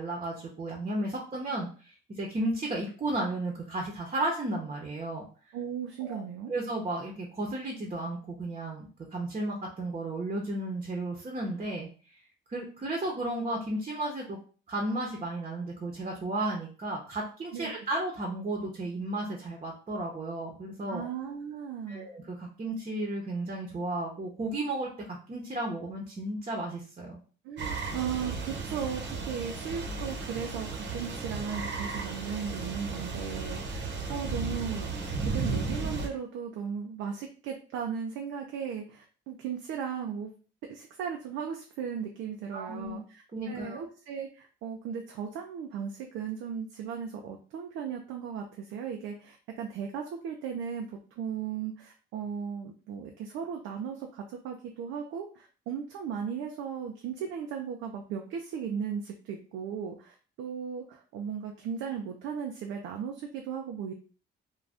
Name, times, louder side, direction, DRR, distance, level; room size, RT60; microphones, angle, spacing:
voice 1, 0.0-5.3 6.0-6.2 6.5-11.9 12.5-14.4 14.7-21.1 21.9-27.2 42.5-43.0 43.3-43.8, right 2 dB, 35° right, -1 dB, 0.8 m, -34 dB
voice 2, 5.5-6.5 17.5-17.7 20.9-22.1 27.4-33.8 34.1-34.9 35.2-40.3 40.7-63.9, right 7 dB, 90° right, 2 dB, 0.4 m, -36 dB
sound 1, 27.6-36.1, right 4 dB, 65° right, 0.8 m, -34 dB
2.5 x 2.2 x 3.4 m, 0.39 s
cardioid pair, 90°, 20 cm